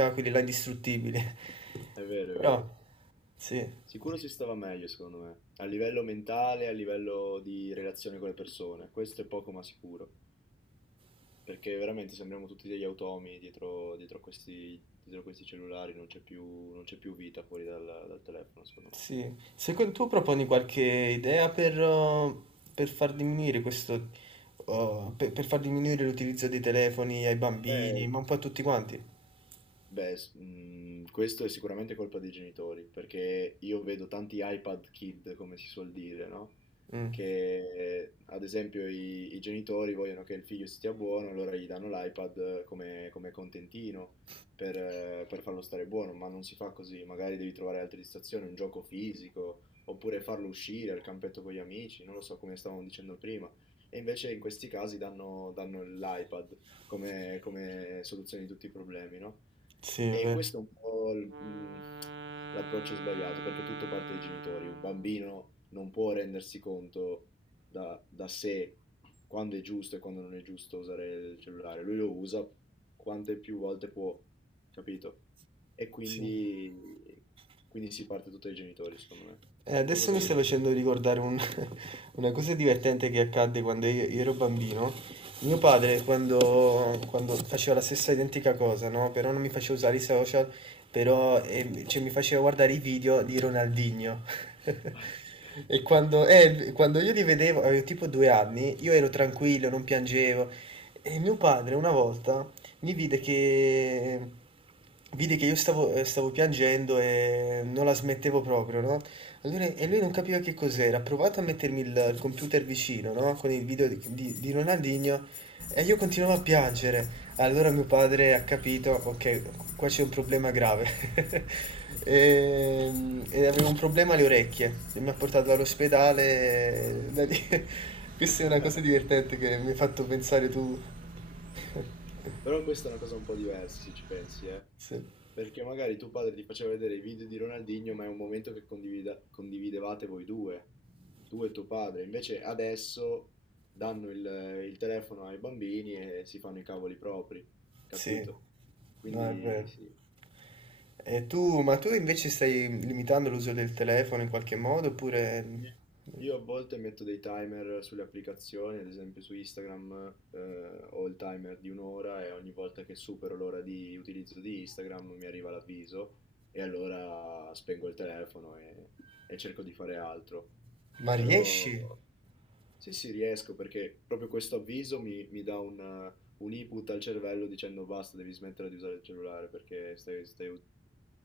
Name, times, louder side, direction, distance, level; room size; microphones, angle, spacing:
voice 1, 0.0-1.9 2.4-2.6 3.4-3.8 18.9-22.4 22.8-24.4 24.7-29.0 36.9-37.2 59.8-60.4 76.1-76.3 79.7-104.4 105.1-130.9 131.5-132.4 134.9-135.0 147.9-148.3 149.1-149.7 150.4-150.5 151.1-155.7 156.1-156.2 170.9-171.8, right 2 dB, 35° right, 1.3 m, -27 dB
voice 2, 2.0-2.6 3.9-10.1 11.5-14.8 15.1-18.9 27.7-28.1 29.9-36.5 37.1-44.1 44.6-49.6 49.9-53.5 53.9-56.6 56.9-59.4 60.1-61.9 62.5-67.2 67.7-68.7 69.3-72.5 73.0-74.2 74.8-75.2 75.8-77.2 77.7-79.4 79.9-80.4 94.9-95.1 95.4-96.0 128.3-128.8 132.4-134.7 135.4-140.6 141.3-143.3 143.8-147.4 147.9-148.4 149.0-149.9 155.6-155.7 156.2-166.1 166.5-168.9 169.3-170.5 171.2-172.0 172.8-176.1 176.4-180.6, left 1 dB, 30° left, 1.2 m, -39 dB
Wind instrument woodwind instrument, 61.2-65.4, right 4 dB, 70° right, 1.1 m, -42 dB
Bell, 114.0-127.2, left 12 dB, 75° left, 1.4 m, -44 dB
sound 1, 115.6-134.6, right 2 dB, 50° right, 1.0 m, -45 dB
14.0 x 8.1 x 6.5 m
head